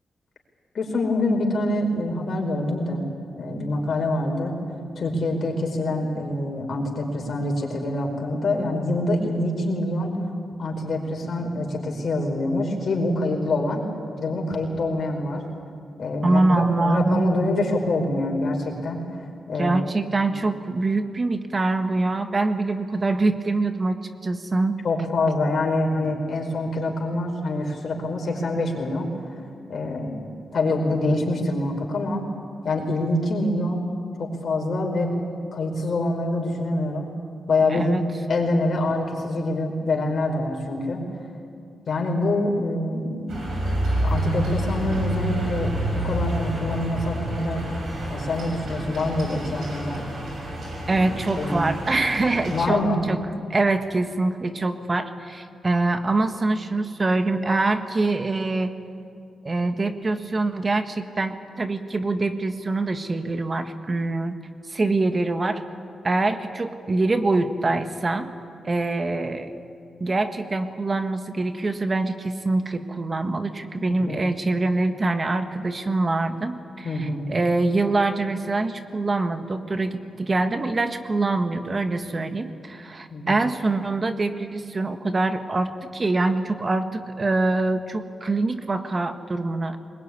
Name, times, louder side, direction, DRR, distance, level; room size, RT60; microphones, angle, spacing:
voice 1, 0.7-3.0 3.3-4.6 5.0-10.1 10.6-13.8 14.2-15.4 16.0-19.1 19.5-19.8 24.8-29.1 29.7-32.2 32.6-33.8 34.2-35.2 35.5-37.1 37.5-38.0 38.3-41.0 41.9-43.7 44.0-47.7 48.1-50.0 50.9-51.0 51.4-51.7 52.5-53.0 73.9-74.3 76.8-77.3 83.1-83.4, left 2 dB, 60° left, 2 dB, 4.9 m, -25 dB
voice 2, 16.2-17.3 19.6-24.0 24.2-24.8 37.7-38.0 50.9-53.2 53.5-58.7 59.4-64.3 64.7-65.6 66.0-68.3 68.6-69.6 70.0-89.8, right 2 dB, 35° right, 8 dB, 1.5 m, -24 dB
sound 1, 43.3-52.7, right 1 dB, 70° right, 6.9 m, -29 dB
21.0 x 20.5 x 9.7 m, 2.4 s
cardioid pair, 65°, 0 cm